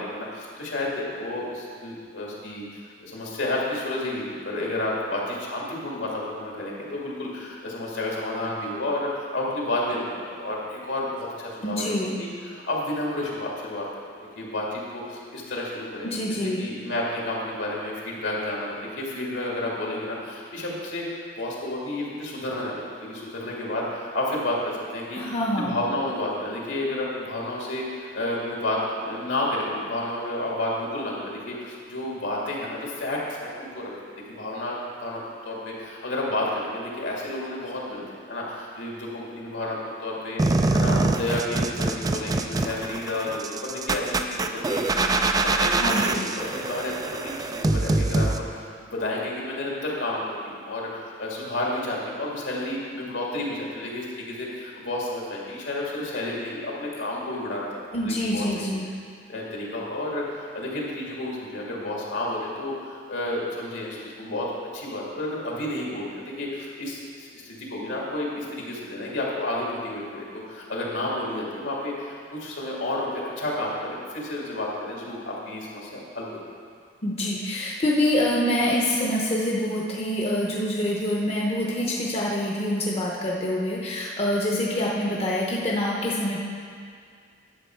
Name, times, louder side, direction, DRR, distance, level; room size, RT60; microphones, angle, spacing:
voice 1, 0.0-13.9 14.4-16.1 16.4-25.2 25.5-33.9 34.3-40.4 40.7-57.7 58.0-58.7 59.3-64.5 64.7-76.5, left 1 dB, 80° left, -4 dB, 2.2 m, -31 dB
voice 2, 11.6-12.2 16.0-16.6 25.1-25.8 45.8-46.2 57.9-58.9 77.0-86.4, left 1 dB, 30° left, -4 dB, 0.8 m, -26 dB
sound 1, 40.4-48.4, right 2 dB, 20° right, 0.3 m, -24 dB
10.5 x 7.1 x 4.5 m, 2.2 s
head